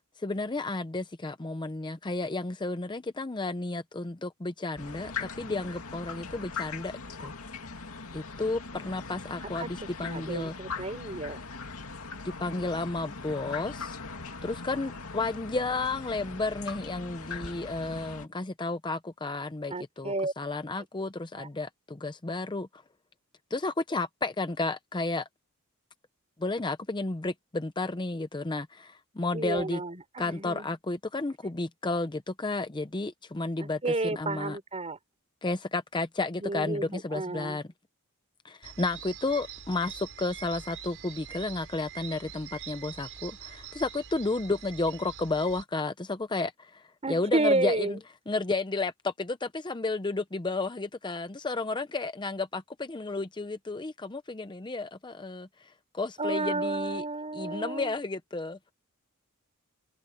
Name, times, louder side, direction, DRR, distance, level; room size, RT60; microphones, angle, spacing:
voice 1, 0.2-6.9 7.2-7.3 8.1-10.5 12.2-14.0 14.4-22.8 23.5-25.3 26.4-29.8 30.2-34.6 35.4-37.7 38.4-48.0 48.3-57.0 57.3-58.6, left 3 dB, 20° left, 0.6 m, -32 dB
sound 1, 4.8-18.3, left 4 dB, 70° left, 2.7 m, -40 dB
voice 2, 10.0-11.4 19.7-20.3 20.8-20.9 21.4-21.5 29.3-30.7 33.6-35.0 36.4-37.6 47.0-48.0 56.2-57.9, right 2 dB, 30° right, 3.8 m, -31 dB
sound 2, 38.6-45.6, right 9 dB, 60° right, 6.6 m, -44 dB
open air
head